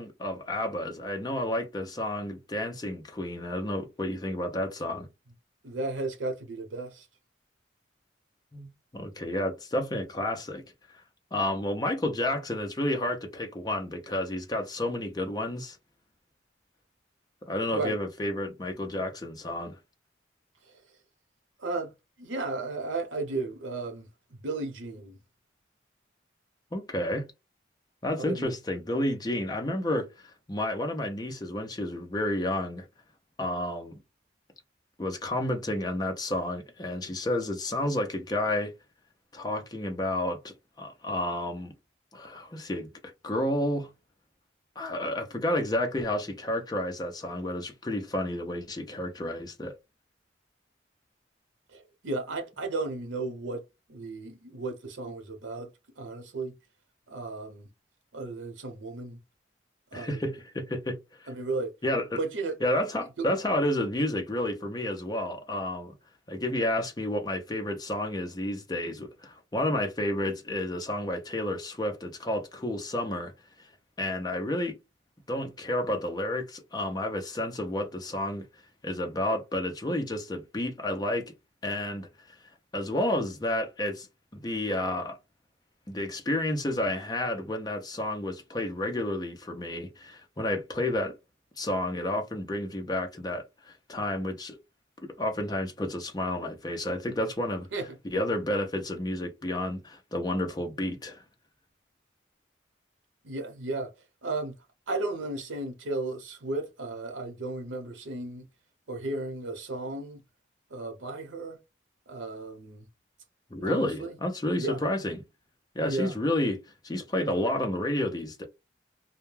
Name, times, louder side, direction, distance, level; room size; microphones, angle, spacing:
voice 1, 0.0-5.1 8.5-10.6 10.9-11.0 11.3-15.8 17.5-19.8 26.7-27.3 28.0-32.9 33.4-34.0 35.0-38.7 39.3-41.7 42.1-42.9 43.2-43.9 44.8-49.7 59.9-61.3 61.8-62.2 62.6-65.9 66.3-73.3 74.0-74.8 75.3-78.5 78.8-81.3 81.6-82.4 82.7-84.1 84.4-85.2 85.9-91.1 91.6-94.6 95.0-97.7 98.1-101.2 113.5-115.2 115.7-118.4, left 1 dB, 20° left, 0.5 m, -31 dB
voice 2, 5.6-7.1 17.7-18.0 20.6-20.8 21.6-21.9 22.2-24.1 24.4-25.2 28.2-28.5 51.7-56.5 57.1-57.7 58.1-59.2 59.9-60.2 61.3-61.7 62.2-62.6 63.2-63.3 97.7-97.8 103.2-103.9 104.2-104.5 104.9-108.5 108.9-110.2 110.7-111.6 112.1-112.9 113.6-114.2 114.5-114.8 115.8-116.1, right 3 dB, 85° right, 0.8 m, -34 dB
2.2 x 2.1 x 3.1 m
head